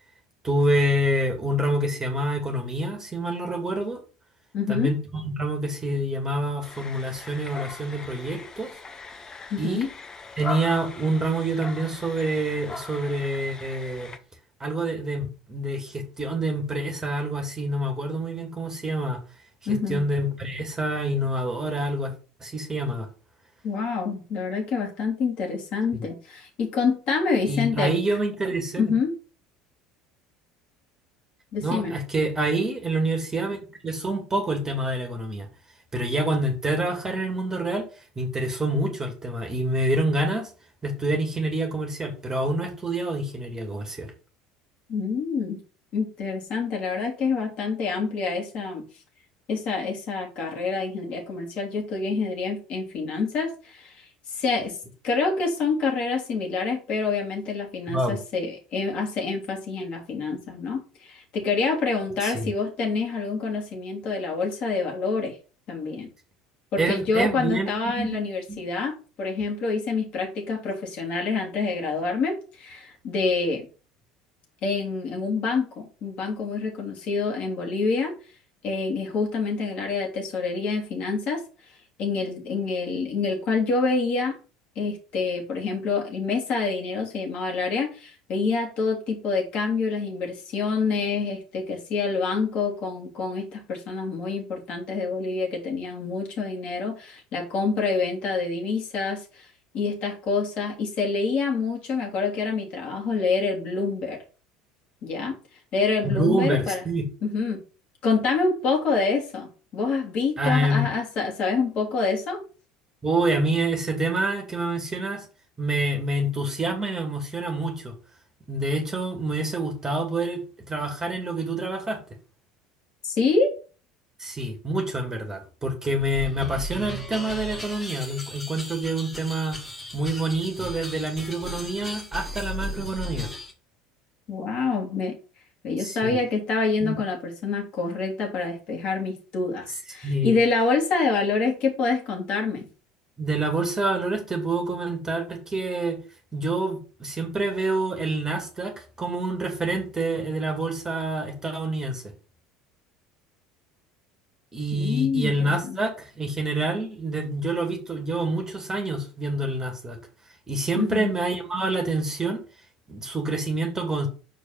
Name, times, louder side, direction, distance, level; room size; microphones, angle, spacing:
voice 1, 0.4-4.0 4.7-8.8 9.6-9.9 10.4-14.1 14.6-19.2 19.9-22.1 22.4-23.1 25.9-26.0 27.5-28.9 31.6-33.6 33.8-35.5 35.9-37.9 38.2-40.5 40.8-44.1 57.9-58.2 62.2-62.5 66.8-68.2 68.5-68.6 106.0-107.1 110.4-110.9 113.0-115.3 115.6-118.0 118.5-122.0 124.2-129.6 129.9-133.3 135.8-136.2 136.8-137.0 140.0-140.4 143.2-146.0 146.3-152.1 154.5-160.0 160.5-162.4 162.9-164.1, right 1 dB, 20° right, 2.4 m, -27 dB
voice 2, 4.5-4.9 9.5-9.9 19.7-20.0 23.6-27.9 28.8-29.1 31.5-31.9 44.9-45.6 45.9-48.8 49.5-54.8 55.0-65.4 65.7-66.1 66.7-73.6 74.6-78.1 78.6-81.4 82.0-84.3 84.7-99.5 99.7-104.2 105.0-105.4 105.7-106.8 107.2-107.6 108.0-112.4 123.0-123.5 134.3-135.1 135.6-142.6 154.7-155.8 160.7-161.1, left 4 dB, 50° left, 3.2 m, -27 dB
sound 1, 6.6-14.2, left 4 dB, 25° left, 1.1 m, -39 dB
sound 2, 126.0-133.5, left 1 dB, ahead, 2.2 m, -36 dB
6.6 x 4.7 x 6.1 m
figure-of-eight pair, 65°, 3 cm